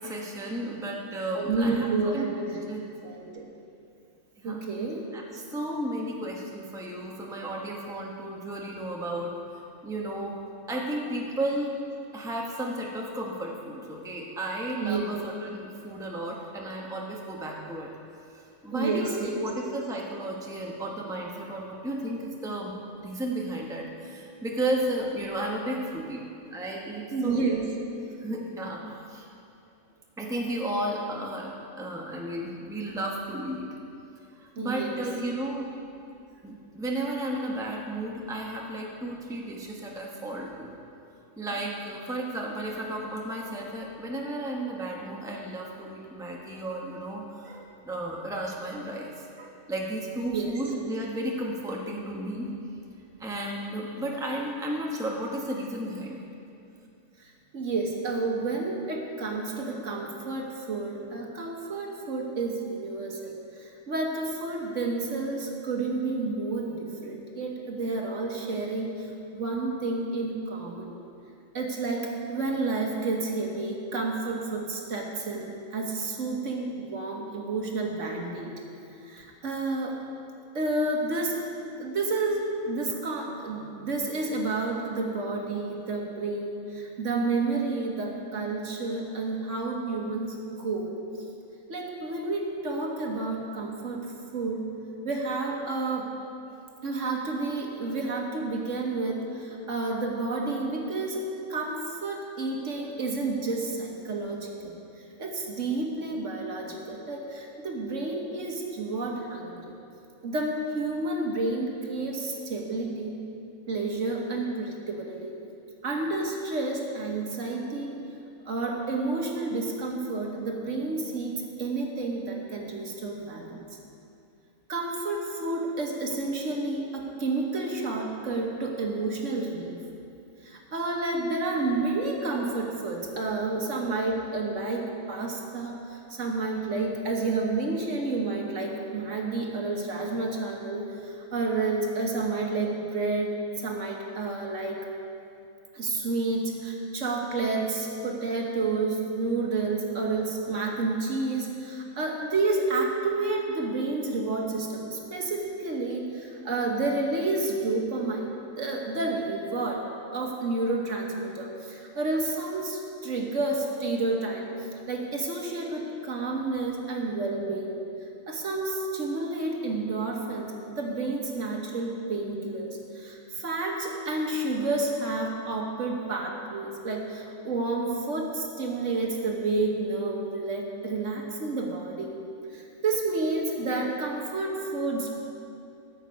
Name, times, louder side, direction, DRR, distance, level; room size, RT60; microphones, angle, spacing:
voice 1, 0.0-2.3 2.7-2.8 4.4-4.6 5.1-9.3 9.8-10.4 10.7-11.8 12.1-17.9 18.3-22.8 23.0-26.2 26.5-27.5 28.2-29.2 30.2-31.5 31.8-33.7 34.6-35.7 36.4-40.7 41.4-47.5 47.8-49.3 49.7-52.5 53.2-56.3, right 1 dB, 5° right, -2 dB, 1.0 m, -33 dB
voice 2, 1.3-2.6 3.0-3.4 4.4-5.0 14.8-15.1 18.7-19.5 27.1-27.6 34.6-35.0 47.5-47.6 49.4-49.5 50.2-50.5 57.2-57.3 57.5-69.1 69.3-70.9 71.5-78.5 79.0-79.9 80.5-81.4 81.8-90.9 91.7-94.0 94.3-94.6 95.0-96.1 96.8-101.2 101.5-104.7 105.2-109.7 110.2-113.2 113.7-115.3 115.8-118.0 118.4-121.3 121.6-123.6 124.7-129.8 130.4-144.8 145.7-159.8 160.1-164.5 164.9-167.8 168.3-182.1 182.5-185.1, right 3 dB, 65° right, 0 dB, 1.6 m, -30 dB
14.0 x 7.3 x 5.3 m, 2.6 s
omnidirectional pair, 1.4 m